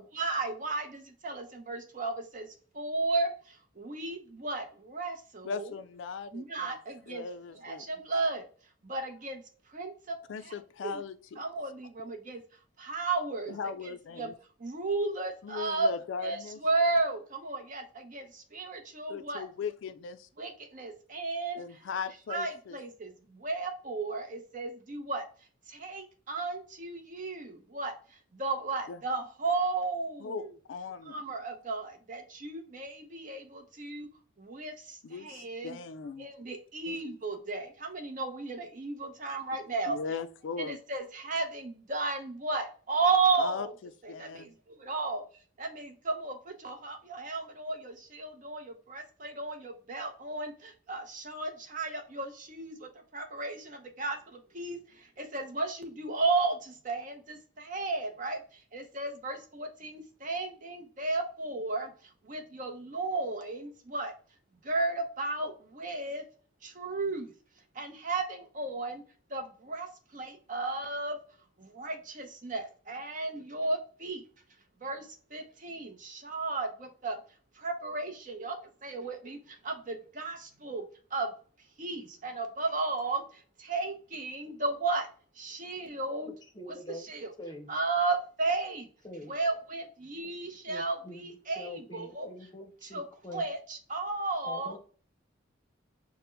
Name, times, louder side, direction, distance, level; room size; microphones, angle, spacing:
voice 1, 0.0-2.4 2.8-3.3 3.8-4.6 4.9-5.1 5.6-5.7 6.3-7.2 7.6-8.4 8.9-9.4 9.7-9.9 10.8-11.0 11.4-12.4 12.9-13.5 14.2-14.3 14.6-15.9 16.2-17.8 18.1-18.2 18.5-19.5 20.4-21.6 22.3-23.1 23.4-25.2 25.8-26.0 26.3-27.5 27.7-27.9 28.4-30.5 31.1-33.4 33.8-34.1 34.5-34.7 35.2-35.8 36.2-40.0 40.6-43.7 44.0-44.1 44.9-45.2 45.7-46.3 46.6-47.9 48.2-48.6 48.9-50.5 50.9-52.7 53.1-53.6 54.0-54.2 54.5-54.8 55.2-56.5 56.9-57.4 57.7-58.4 58.7-61.9 62.3-64.1 64.7-65.5 65.8-66.2 66.8-67.2 67.8-69.0 69.3-69.4 69.7-69.9 70.1-71.1 71.8-74.2 74.8-75.0 75.3-75.9 76.2-76.7 77.0-77.2 77.6-78.5 78.8-79.4 79.7-79.8 80.2-80.4 80.6-80.8 81.1-81.3 81.8-83.2 83.7-85.1 85.4-86.3 87.1-87.3 87.7-88.8 89.3-92.3 92.9-93.0 93.3-94.7, right 3 dB, 40° right, 0.7 m, -33 dB
voice 2, 5.4-6.8 7.1-7.9 10.3-11.4 13.5-14.3 15.4-16.6 19.1-20.3 21.6-22.8 28.9-29.0 30.2-31.2 35.0-36.3 36.9-37.0 39.9-40.8 43.4-43.7 44.1-44.5, left 5 dB, 75° left, 0.4 m, -38 dB
voice 3, 86.3-87.0 87.4-87.7 89.0-89.3 90.2-90.3 90.7-93.5 94.4-94.8, left 1 dB, 20° left, 0.7 m, -44 dB
4.3 x 2.1 x 3.8 m
head